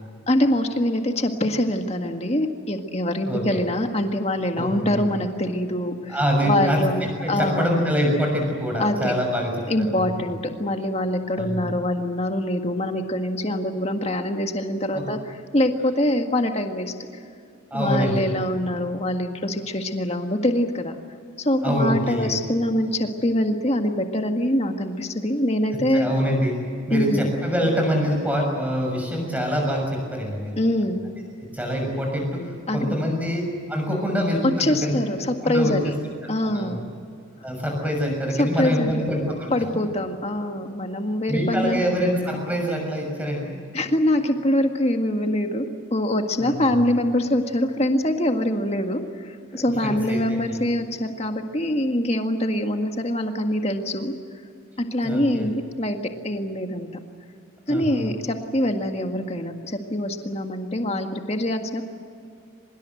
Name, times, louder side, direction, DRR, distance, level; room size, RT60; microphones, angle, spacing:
voice 1, 0.3-6.2 6.4-7.7 8.8-9.1 9.7-16.9 17.7-21.0 21.4-26.1 26.9-27.3 30.6-31.0 32.7-33.0 34.6-35.9 36.3-36.8 38.4-39.0 39.5-41.9 43.7-54.1 54.8-56.0 56.2-56.9 57.7-61.8, left 1 dB, 30° left, 5 dB, 1.8 m, -24 dB
voice 2, 3.2-3.6 4.6-5.1 6.1-9.5 10.0-10.1 11.4-11.7 14.9-15.1 17.7-18.2 21.6-22.3 25.7-26.5 26.9-30.6 31.4-32.4 32.7-33.4 33.7-34.9 35.4-35.7 36.2-36.8 37.4-39.5 41.3-43.6 46.4-46.7 49.5-50.6 55.0-55.5 57.7-58.2, equal, 5° right, 1 dB, 6.5 m, -25 dB
24.5 x 22.0 x 7.9 m, 2.4 s
head